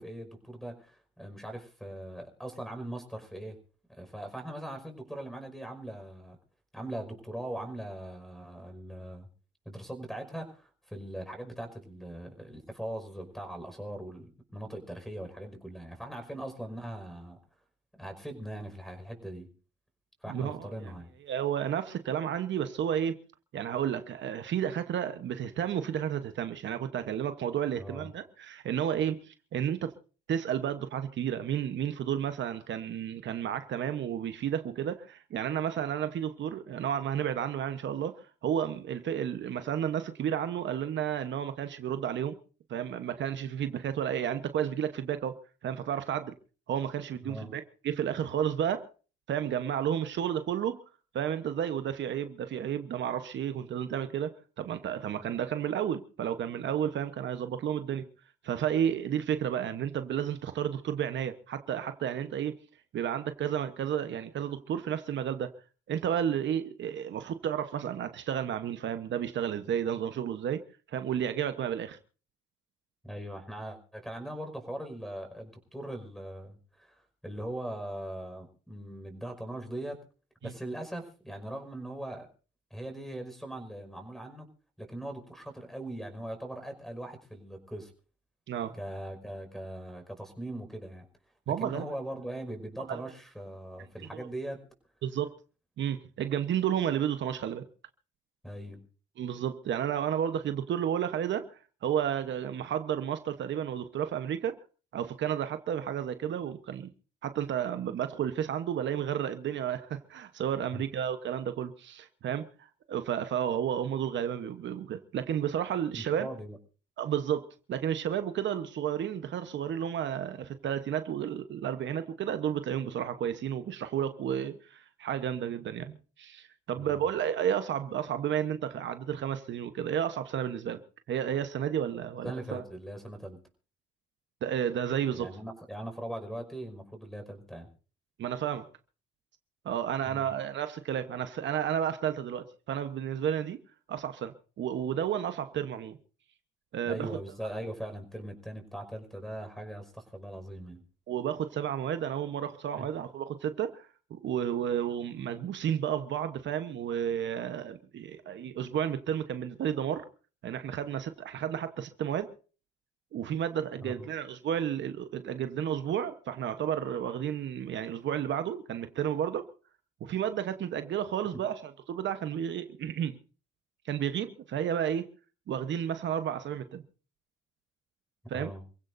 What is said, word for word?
ايه، الدكتور ده آه، مش عارف آه، اصلا عامل ماستر في ايه. آه، ف- فاحنا مثلا عارفين الدكتوره اللي معانا دي عامله عامله دكتوراه، وعامله ال- الدراسات بتاعتها في الحاجات بتاعت ال- الحفاظ بتاع الاثار والمناطق التاريخيه والحاجات دي كلها يعني. فاحنا عارفين اصلا انها هتفيدنا يعني في الح- في الحته دي، ما فاحنا هو مختارينها يعني. يعني هو نفس الكلام عندي، بس هو ايه، يعني هقول لك آه، في دكاتره بتهتم وفي دكاتره ما بتهتمش. يعني انا كنت هكلمك في موضوع الاهتمام اه. ده، ان هو ايه، ان انت تسال بقى الدفعات الكبيره مين مين في دول مثلا كان كان معاك تمام وبيفيدك وكده. يعني انا مثلا، انا في دكتور نوعا ما هنبعد عنه يعني ان شاء الله. هو الف... ال- مثلا الناس الكبيره عنه قال لنا ان هو ما كانش بيرد عليهم، فاهم؟ ما كانش في فيدباكات ولا ايه. يعني انت كويس بيجي لك فيدباك اهو، فاهم؟ فتعرف تعدل. هو ما كانش بيديهم اه. فيدباك، جه في الاخر خالص بقى، فاهم؟ جمع لهم الشغل ده كله، فاهم انت ازاي؟ وده في عيب، ده في عيب، ده ما اعرفش ايه، كنت لازم تعمل كده. طب ما انت، طب ما كان ده كان من الاول. فلو كان من الاول، فاهم، كان هيظبط لهم الدنيا. ف- فايه دي الفكره بقى، ان انت ب- لازم تختار الدكتور بعنايه. حتى حتى يعني انت ايه، بيبقى عندك كذا كذا يعني كذا دكتور في نفس المجال ده. انت بقى اللي ايه إيه، المفروض تعرف مثلا هتشتغل مع مين، فاهم؟ ده بيشتغل ازاي، ده نظام شغله ازاي، فاهم؟ واللي يعجبك بقى بالاخر. ايوه، احنا كان عندنا برضه حوار ال- الدكتور ال- اللي هو مديها طناش ديت. بس للاسف يعني، رغم ان هو هي دي هي دي السمعه اللي معموله عنه، لكن هو دكتور شاطر قوي يعني. هو يعتبر اتقل واحد في القسم ك اه. ك ك كتصميم وكده يعني. ما هم لكن خلي هو بالك، برضه ايه، بيديها خلي بالك طناش آه، في الجامدين الحاجات دول. ديت. بالظبط. امم الجامدين دول هم اللي بيدوا طناش، خلي بالك. ايوه. بالظبط. يعني انا انا برضك الدكتور اللي بقول لك عليه ده، هو محضر ماستر تقريبا ودكتوراه في امريكا او في كندا حتى، بحاجه زي كده. وكان حتى انت بدخل الفيس عنده بلاقيه مغرق الدنيا صور امريكا والكلام ده كله، فاهم؟ ف- فهو هم دول غالبا بيبقوا بيبقوا كده. لكن بصراحه مش الشباب، فاضي بقى. آه، بالظبط. لكن الشباب وكده الصغيرين، الدكاتره الصغيرين اللي هم في الثلاثينات والاربعينات وكده، دول بتلاقيهم بصراحه كويسين وبيشرحوا لك، وحاجه جامده جدا يعني. طب بقول لك ايه، اصعب اصعب بما ان انت عديت الخمس سنين وكده، ايه اصعب سنه بالنسبه لك؟ هي هي السنه دي ولا ولا السنه اللي كانت فاتت، سنه؟ اللي هي سنه تالته. ده, ده زي يعني بالظبط. انا في يعني انا في رابعه دلوقتي، المفروض اللي هي تالته يعني. ما انا فاهمك. اه، انا مم. انا نفس الكلام. انا في انا انا بقى في ثالثه دلوقتي. فانا بالنسبه لي دي اصعب سنه، و- ودون اصعب ترم عموما. أه ايوه باخد بالظبط، ايوه فعلا الترم التاني بتاع تالته ده حاجه استغفر الله العظيم يعني. وباخد سبع مواد. انا اول مره اخد سبع مواد، على طول باخد سته، و- و- ومكبوسين بقى في بعض، فاهم؟ واسبوع من الترم كان بالنسبه لي دمار. يعني احنا خدنا ست احنا خدنا حتى ست مواد، وفي ماده اتاجلت اه. لنا الاسبوع ال- ال- اتاجلت لنا اسبوع. فاحنا يعتبر واخدين يعني الاسبوع اللي بعده كان من الترم برضه. وفي ماده كانت متاجله خالص بقى عشان الدكتور بتاعها كان بيغيب كان بيغيب. فهي بقى ايه، واخدين مثلا اربع اسابيع من الترم، فاهم؟ اه.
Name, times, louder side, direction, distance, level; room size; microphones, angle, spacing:
voice 1, 0.0-3.6 3.9-6.4 6.7-9.3 9.7-17.4 17.9-19.5 20.2-21.1 27.7-28.1 47.2-47.5 73.0-80.0 80.4-82.3 82.7-84.5 84.8-87.9 88.7-91.1 91.5-94.6 98.4-98.8 110.7-110.8 115.9-116.6 126.8-127.1 132.2-133.4 135.1-137.7 140.1-140.3 146.8-150.8 152.8-152.9 163.8-164.1 171.3-171.4 178.3-178.6, right 1 dB, ahead, 5.5 m, -40 dB
voice 2, 20.3-20.7 21.3-23.2 23.5-29.9 30.3-38.1 38.4-42.4 42.7-45.3 45.6-46.3 46.7-48.9 49.3-50.8 51.1-54.3 54.6-58.0 58.4-62.5 62.9-65.5 65.9-70.6 70.9-72.0 80.4-80.5 88.5-88.7 91.5-91.9 92.9-93.0 94.1-94.2 95.0-95.3 95.8-97.7 99.2-101.5 101.8-104.6 104.9-106.9 107.2-112.5 112.9-116.3 117.0-130.8 131.1-132.6 134.4-135.3 138.2-138.7 139.6-143.6 143.9-146.0 146.7-147.2 151.1-160.0 160.4-162.3 163.1-169.5 170.0-173.2 173.8-175.1 175.5-176.8 178.3-178.5, right 9 dB, 65° right, 1.1 m, -32 dB
27.5 x 16.0 x 2.7 m
cardioid pair, 90°, 20 cm